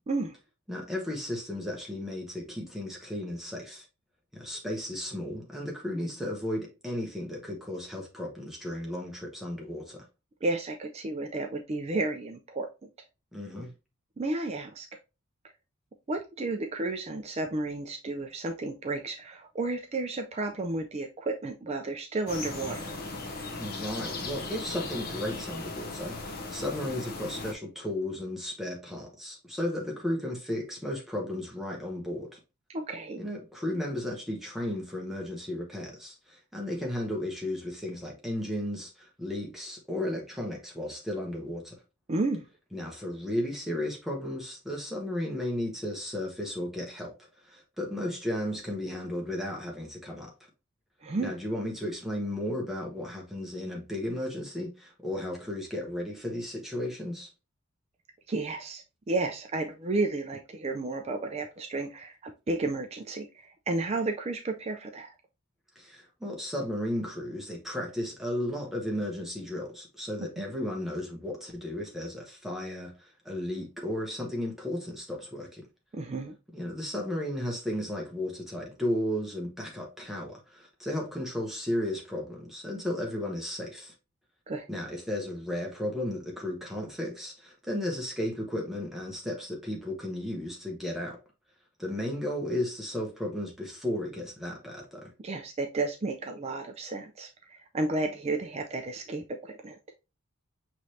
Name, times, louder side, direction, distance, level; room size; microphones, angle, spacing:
voice 1, 0.7-3.9 4.3-10.0 13.3-13.7 23.5-32.4 33.2-41.8 42.7-47.1 47.4-50.3 51.2-57.3 65.8-75.6 76.5-83.9 84.7-91.2 91.8-95.1, left 1 dB, ahead, 0.9 m, -34 dB
voice 2, 10.4-12.7 14.2-14.9 16.1-22.9 32.7-33.2 42.1-42.4 51.0-51.3 58.3-65.1 70.4-70.5 75.9-76.3 84.5-84.7 95.2-99.8, right 2 dB, 30° right, 0.4 m, -32 dB
Ambiance Natural Forest Birds Wind Loop Stereo, 22.3-27.5, left 3 dB, 45° left, 0.8 m, -37 dB
6.1 x 3.1 x 2.7 m
head